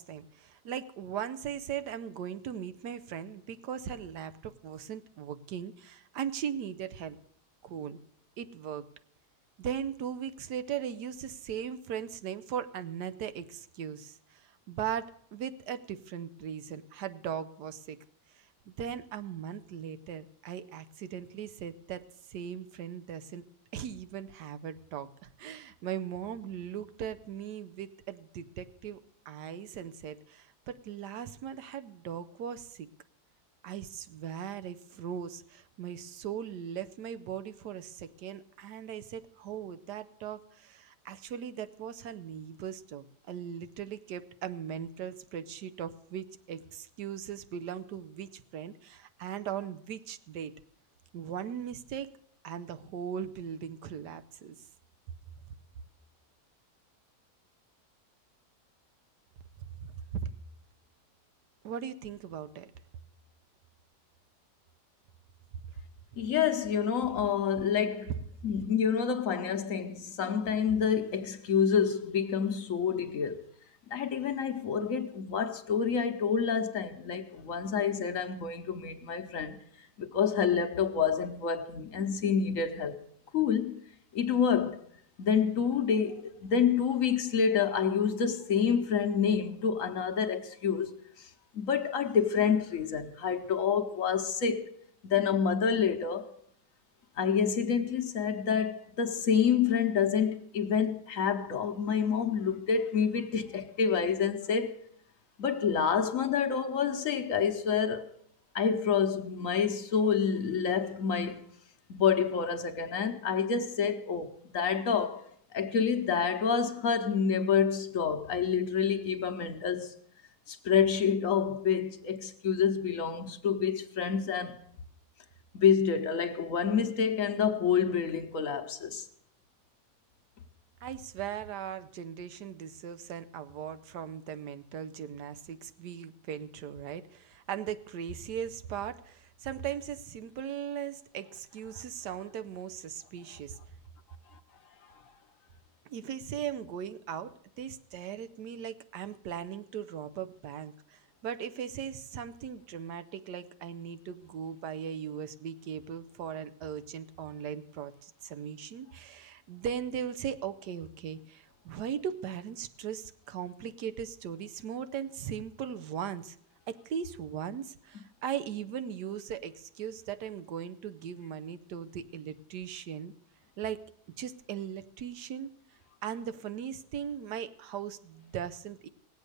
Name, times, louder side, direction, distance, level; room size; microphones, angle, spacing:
voice 1, 0.0-7.2 7.6-8.0 8.4-8.9 9.6-18.0 18.3-23.4 23.7-29.0 29.3-32.9 33.6-50.5 51.1-52.1 52.4-54.6 60.1-60.3 61.6-62.7 130.8-143.6 145.9-166.4 166.7-173.1 173.6-173.8 174.2-175.5 176.0-178.9, right 8 dB, 80° right, 1.3 m, -39 dB
voice 2, 66.2-68.1 68.4-73.4 73.9-79.6 80.0-83.0 83.3-83.8 84.1-84.8 85.2-91.3 91.5-94.7 95.0-96.3 97.2-104.8 105.4-108.1 108.5-111.5 111.9-115.2 115.5-119.9 120.5-124.6 125.5-129.0, left 7 dB, 60° left, 1.1 m, -28 dB
18.5 x 8.1 x 6.5 m
omnidirectional pair, 1.8 m